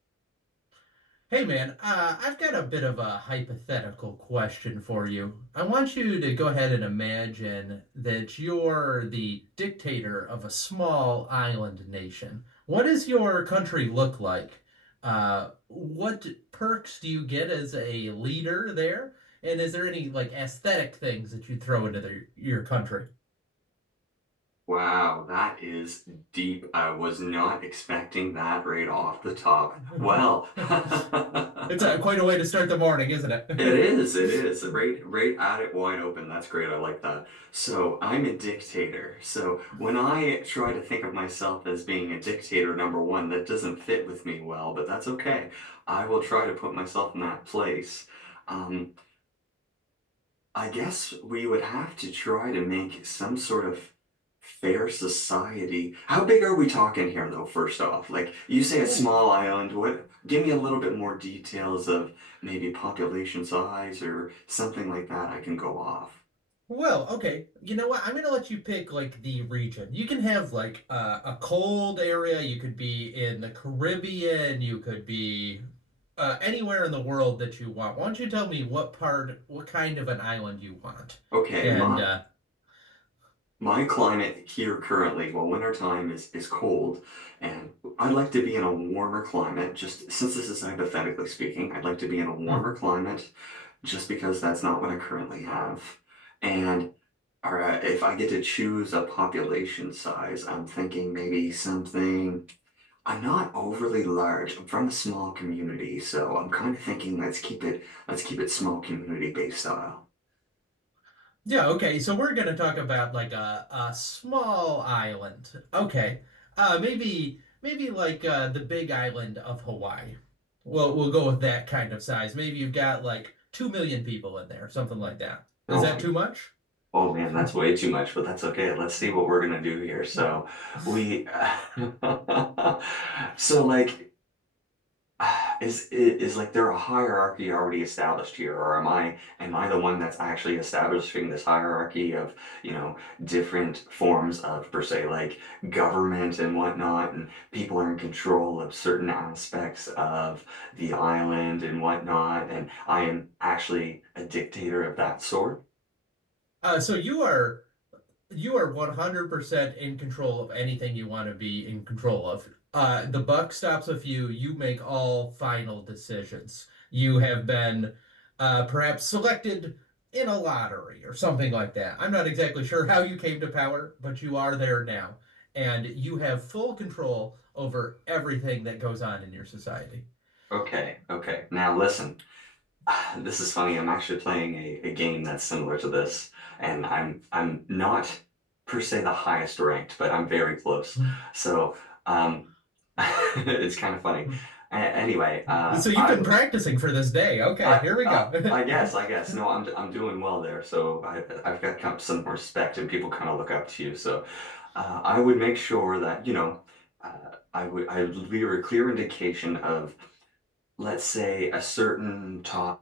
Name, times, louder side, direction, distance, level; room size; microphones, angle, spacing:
voice 1, 1.3-12.4 12.7-14.6 15.0-19.1 19.4-23.1 29.9-30.2 30.6-30.7 31.7-33.8 34.2-34.4 34.6-34.7 58.8-59.1 66.7-75.7 76.2-81.1 81.6-82.2 92.5-92.7 111.4-116.2 116.6-117.4 117.6-120.2 120.6-123.3 123.5-125.4 125.7-126.5 127.4-127.5 129.0-129.1 130.1-130.2 130.7-131.0 156.6-157.6 158.3-167.9 168.4-169.7 170.1-175.1 175.5-180.0 190.9-191.1 194.2-194.4 195.5-198.5 199.3-199.4, equal, 25° right, 2.9 m, -27 dB
voice 2, 24.7-31.9 33.6-48.9 50.5-53.9 54.4-66.1 81.3-82.0 83.6-96.9 97.4-102.5 103.1-110.0 125.7-126.0 126.9-134.0 135.2-155.6 180.5-182.5 182.9-188.2 188.7-192.5 193.0-196.2 197.6-206.8 207.0-209.9 210.8-212.7, left 1 dB, 5° right, 2.1 m, -27 dB
3.9 x 2.9 x 3.3 m
head